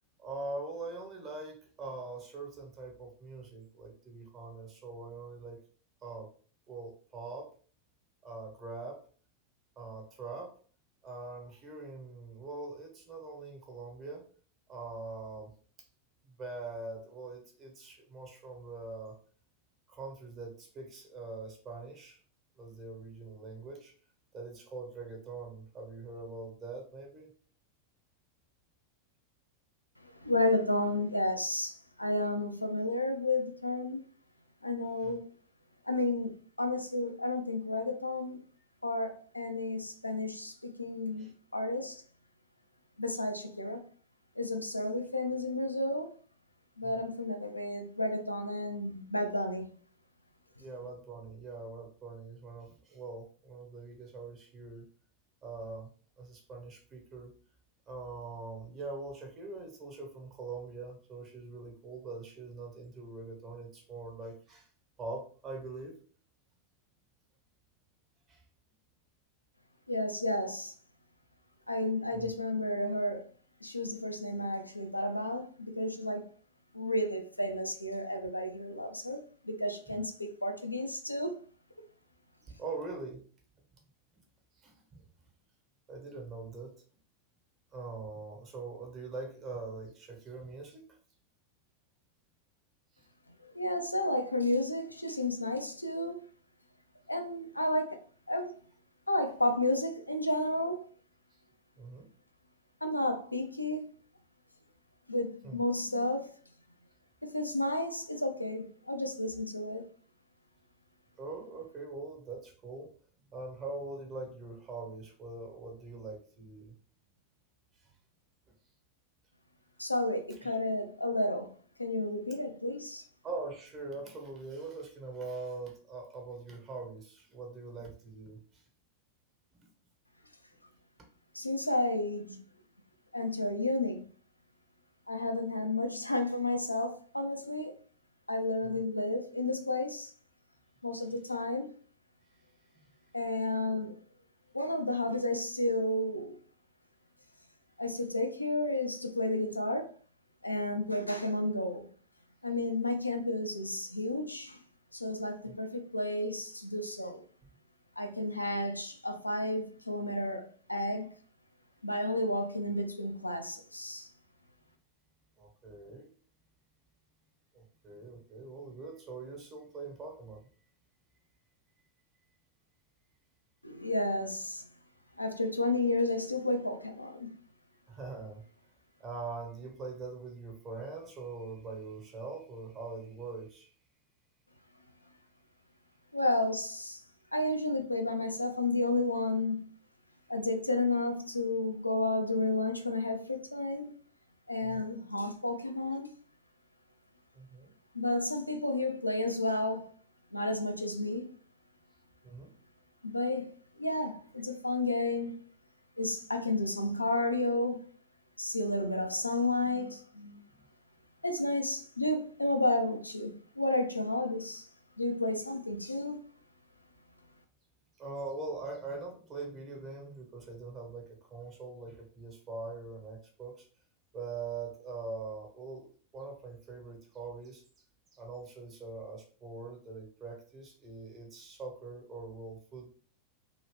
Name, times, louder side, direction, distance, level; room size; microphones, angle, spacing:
voice 1, 0.2-5.6 6.0-6.3 6.7-7.5 8.2-9.0 9.8-10.6 11.0-14.2 14.7-15.5 16.3-19.2 19.9-22.2 22.6-23.9 24.3-27.3 35.0-35.2 41.2-41.3 46.8-47.1 50.6-54.9 55.4-55.9 56.2-57.3 57.9-64.7 65.0-66.0 68.3-68.4 72.1-72.3 79.9-80.0 82.4-83.2 84.6-85.0 85.9-86.7 87.7-90.9 93.0-93.1 101.3-101.4 101.8-102.1 105.4-105.6 111.2-112.9 113.3-116.7 117.8-117.9 120.4-120.5 123.2-128.6 129.6-129.7 138.6-138.8 142.7-142.8 155.4-155.5 165.4-166.1 167.5-170.5 177.9-178.4 179.0-183.7 194.6-194.9 197.3-197.7 202.2-202.5 210.5-210.7 218.0-223.7 224.1-225.9 226.1-227.6 228.1-232.9, right 3 dB, 25° right, 1.1 m, -43 dB
voice 2, 30.2-34.0 34.6-35.3 35.9-38.4 38.8-42.0 43.0-43.8 44.4-46.1 46.8-49.7 69.9-70.7 71.7-73.2 73.6-76.2 76.7-79.2 79.4-81.3 93.4-96.2 97.1-98.0 98.3-98.5 99.1-100.9 102.8-104.0 105.1-106.3 107.3-109.9 119.8-121.5 121.8-123.0 131.3-132.4 133.1-134.0 135.1-137.7 138.3-140.1 140.8-141.7 143.1-144.0 144.5-146.4 147.8-149.9 150.4-151.9 152.4-154.6 154.9-157.2 158.0-161.1 161.8-164.1 173.6-174.6 175.2-177.3 186.1-187.0 187.3-189.6 190.3-193.9 194.5-196.1 197.9-199.9 200.3-201.3 203.0-203.5 203.8-205.4 206.0-207.8 208.4-210.4 211.2-214.6 215.0-216.2, left 2 dB, 85° left, 0.4 m, -32 dB
2.8 x 2.7 x 3.2 m
figure-of-eight pair, 90°, 0 cm